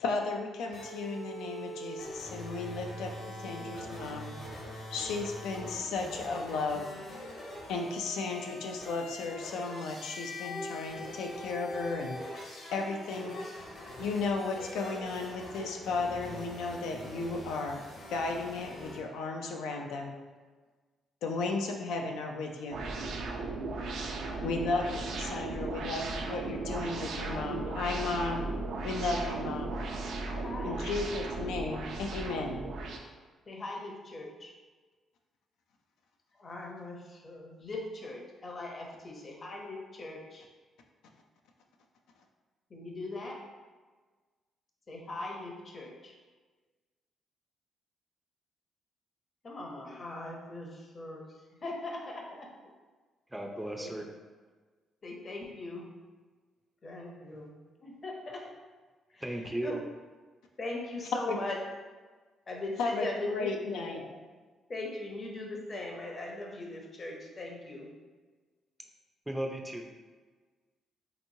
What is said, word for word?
Father, we come to you in the name of Jesus, and we lift up Cassandra's mom. She's been such a love, and Cassandra just loves her so much. She's been trying to take care of her and everything. You know what's going on with this, Father, and we know that you are guiding it with your arms around them. The wings of heaven are with you. We love you, Cassandra. We love what you're doing with your mom. Hi, Mom. We love you, Mom. In Jesus' name, amen. Say hi, Lift Church. I lift church. Lift Church, L I F T. Say hi, Lift Church. Can you do that? Say hi, Lift Church. Come on, Mom. Hi, lift church. God bless say, her. Say thank you. Thank you. Thank you. Thank you so have much. I've been sitting there, I've been great listening. Night. Thank you, and you do the same. I, I love you, Lift Church. Thank you. We love you too.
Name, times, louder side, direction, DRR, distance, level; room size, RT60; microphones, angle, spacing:
voice 1, 0.0-3.1 3.4-4.4 4.9-6.9 7.7-12.2 12.7-13.3 14.0-17.8 18.1-20.1 21.2-22.8 24.4-28.5 28.8-29.8 30.6-32.7 61.3-61.4 62.8-64.0, left 3 dB, 85° left, 2 dB, 0.3 m, -34 dB
sound 1, 0.7-19.0, equal, 65° left, 1.0 m, -43 dB
voice 2, 3.4-4.1 29.7-29.8 30.3-30.8 33.5-34.5 36.4-40.5 42.7-43.4 44.9-46.2 49.4-51.2 51.6-52.5 53.8-53.9 55.0-55.9 56.8-57.5 57.8-58.5 59.1-59.3 59.6-59.8 60.6-61.6 62.5-64.2 64.7-67.9, left 2 dB, 40° left, 0 dB, 0.7 m, -40 dB
sound 2, 22.7-33.0, right 3 dB, 70° right, 0.4 m, -36 dB
voice 3, 53.3-54.1 59.2-59.8 69.3-69.9, right 1 dB, 10° right, 1 dB, 0.4 m, -35 dB
3.4 x 2.9 x 2.6 m, 1.4 s
cardioid pair, 90°, 0 cm